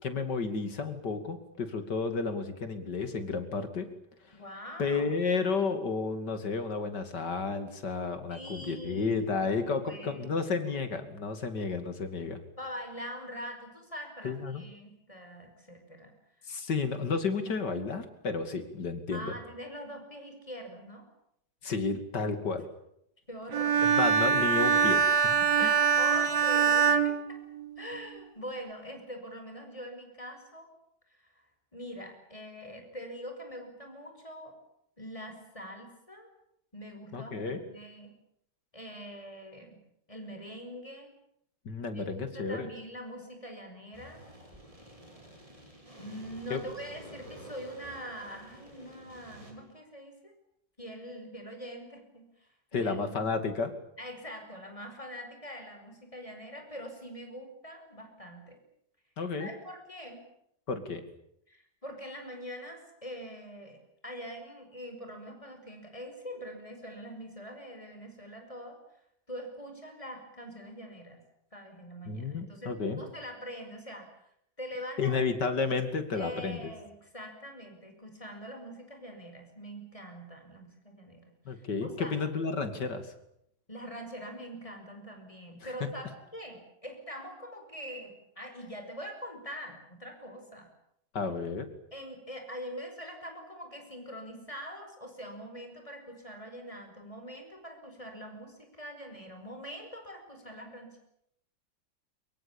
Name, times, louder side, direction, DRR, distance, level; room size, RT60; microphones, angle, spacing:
voice 1, 0.0-3.9 4.3-4.4 4.8-12.4 14.2-14.6 16.5-19.3 21.6-22.7 23.8-25.7 37.1-37.6 41.6-42.7 46.5-46.6 52.7-53.7 59.2-59.5 60.7-61.0 72.1-73.0 75.0-76.7 81.4-83.1 85.6-85.9 91.1-91.7, left 4 dB, 65° left, 9 dB, 3.2 m, -32 dB
voice 2, 4.3-5.2 8.3-10.3 10.6-10.9 12.6-16.1 19.1-21.0 23.3-23.9 25.6-27.4 27.8-30.7 31.1-31.4 31.7-34.6 35.0-36.3 36.7-38.1 38.7-39.8 40.1-41.1 41.9-42.0 42.3-44.2 46.0-50.3 50.8-53.0 54.0-58.6 59.4-60.2 61.5-68.8 69.3-71.2 71.5-74.1 74.6-75.2 76.1-81.2 81.5-82.2 83.7-90.7 91.9-101.0, equal, 15° left, 4 dB, 5.7 m, -43 dB
Bowed string instrument, 23.5-28.0, right 6 dB, 70° right, 2.1 m, -24 dB
sound 1, 43.9-49.5, right 1 dB, 15° right, 5.3 m, -50 dB
24.0 x 22.5 x 8.8 m, 0.75 s
omnidirectional pair, 2.0 m